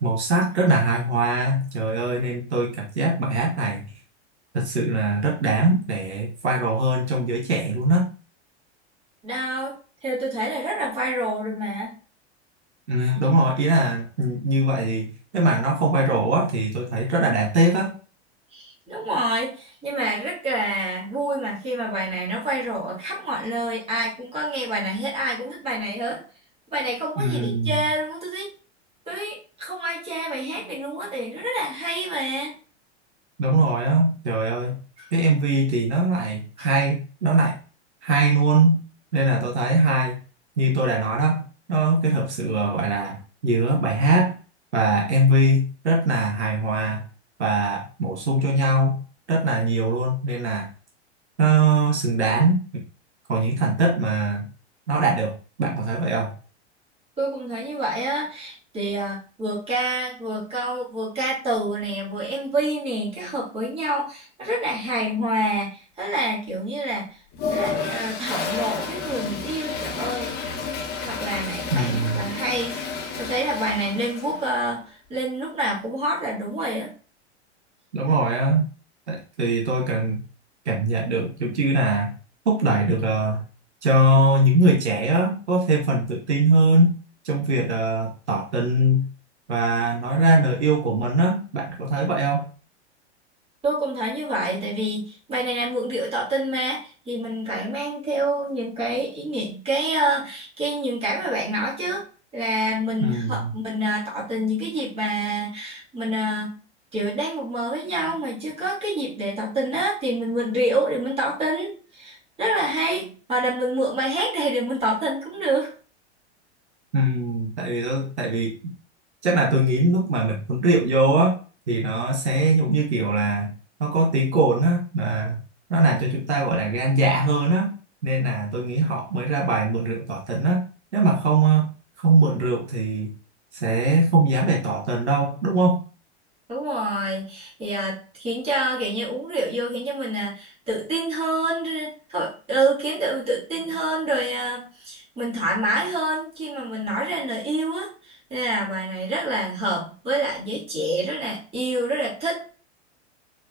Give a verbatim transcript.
màu sắc rất là hài hòa. Trời ơi, nên tôi cảm giác bài hát này thật sự là rất đáng để viral hơn trong giới trẻ luôn á. Đâu, theo tôi thấy là rất là viral rồi mà. Ừ, đúng rồi, ý là như vậy thì nếu mà nó không viral á thì tôi thấy rất là đáng tiếc á. Đúng rồi, nhưng mà rất là vui mà khi mà bài này nó viral ở khắp mọi nơi, ai cũng có nghe bài này hết, ai cũng thích bài này hết. Bài này không có Ừ, gì để chê luôn á, tôi thấy tôi thấy không ai chê bài hát này luôn á, tại vì nó rất là hay mà. đúng rồi á, trời ơi, cái em vê thì nó lại hay, nó lại hay luôn, nên là tôi thấy hay. Như tôi đã nói đó, nó kết hợp sự ờ, gọi là giữa bài hát và em vê rất là hài hòa và bổ sung cho nhau rất là nhiều luôn, nên là nó xứng đáng có những thành tích mà nó đạt được. Bạn có thấy vậy không? Tôi cũng thấy như vậy á, thì à, vừa ca vừa câu vừa ca từ nè vừa em vê nè kết hợp với nhau nó rất là hài hòa, rất là kiểu như là rất là à, thổ lộ với người mình yêu, trời ơi thật là lãng Ừ. mạn, thật là hay. Tôi thấy là bài này lên vuốt à, lên lúc nào cũng hot là đúng rồi á. Đúng rồi á. Tại- thì tôi cần cảm nhận được kiểu như là thúc đẩy được ờ, cho những người trẻ á, có thêm phần tự tin hơn trong việc ờ, tỏ tình và nói ra lời yêu của mình á. Bạn có thấy vậy không? Tôi cũng thấy như vậy, tại vì bài này là mượn điệu tỏ tình mà, thì mình phải mang theo những cái ý nghĩa, cái ờ, cái những cái mà bạn nói chứ, là Ừ. mình hợp mình ờ, tỏ tình những cái dịp mà mình ờ, kiểu đang một mờ với nhau mà chưa có cái dịp để tỏ tình á, thì mình mượn rượu để mình tỏ tình, rất là hay. Hoặc là mình mượn bài hát này để mình tỏ tình cũng được. Ừ. Tại vì tôi, tại vì chắc là tôi nghĩ lúc mà mình uống rượu vô á thì nó sẽ giống như kiểu là nó có tí cồn á, là nó làm cho chúng ta gọi là gan dạ hơn á, nên là tôi nghĩ họ mới ra bài mượn rượu tỏ tình á. Nếu mà không ờ, không mượn rượu thì sẽ không dám để tỏ tình đâu, đúng không? Đúng rồi, thì à, khiến cho kiểu như uống rượu vô khiến cho mình à, tự tin hơn, thôi ừ, khiến tự tự tin hơn rồi à, mình thoải mái hơn khi mà mình nói ra lời yêu á. Nên là bài này rất là hợp với lại giới trẻ, rất là yêu, rất là thích.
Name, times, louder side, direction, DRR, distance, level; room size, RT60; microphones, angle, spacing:
voice 1, 0.0-3.9 4.5-8.1 12.9-17.9 27.2-27.8 33.4-34.8 35.1-37.6 38.0-38.8 39.1-40.2 40.6-43.2 43.4-44.3 44.7-47.0 47.4-49.0 49.3-50.7 51.4-52.8 53.3-54.5 54.9-56.3 71.7-72.2 77.9-78.7 79.1-80.2 80.7-82.1 82.5-83.4 83.8-86.9 87.2-89.1 89.5-92.5 103.0-103.5 116.9-118.7 119.2-121.4 121.7-123.5 123.8-125.4 125.7-127.7 128.0-130.6 130.9-131.7 132.0-133.1 133.5-135.8, right 2 dB, 75° right, 0 dB, 1.0 m, -21 dB
voice 2, 9.2-9.7 10.0-11.9 13.0-13.1 18.5-26.2 26.7-28.5 29.1-32.5 35.0-35.1 36.6-36.7 57.2-67.1 67.5-70.3 71.0-72.8 73.2-76.9 93.6-102.0 102.3-106.5 106.9-115.7 136.5-152.5, right 1 dB, 15° right, -4 dB, 2.3 m, -27 dB
Toilet flush, 67.3-74.6, left 5 dB, 30° left, 0.9 m, -31 dB
4.4 x 3.8 x 2.4 m, 0.36 s
figure-of-eight pair, 95°, 34 cm